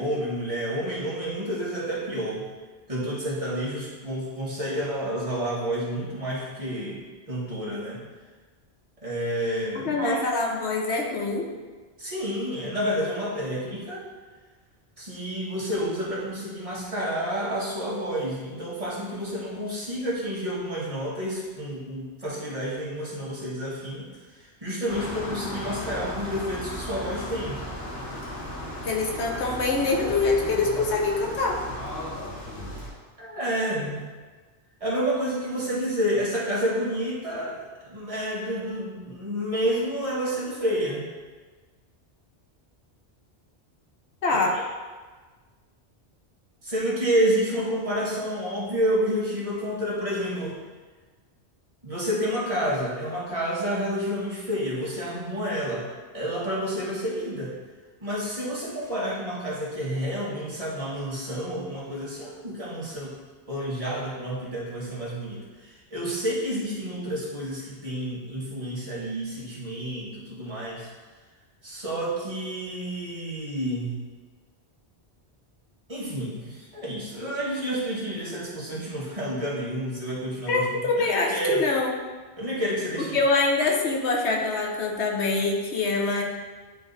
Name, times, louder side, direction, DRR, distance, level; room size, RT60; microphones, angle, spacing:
voice 1, 0.0-2.5 2.9-8.0 9.0-10.2 12.0-14.0 15.0-24.1 24.4-27.6 33.2-34.0 34.8-41.1 44.3-44.6 46.6-50.6 51.8-55.9 56.1-57.5 58.0-63.1 63.5-70.9 71.6-74.0 75.9-81.7 82.4-83.2, equal, 35° right, -7 dB, 1.6 m, -29 dB
voice 2, 9.7-11.5 28.9-31.6 44.2-44.6 80.5-81.9 83.1-86.2, left 3 dB, 90° left, 0 dB, 1.2 m, -24 dB
sound 1, 24.9-32.9, equal, 65° left, 1.9 m, -35 dB
9.8 x 3.8 x 2.7 m, 1.4 s
omnidirectional pair, 1.1 m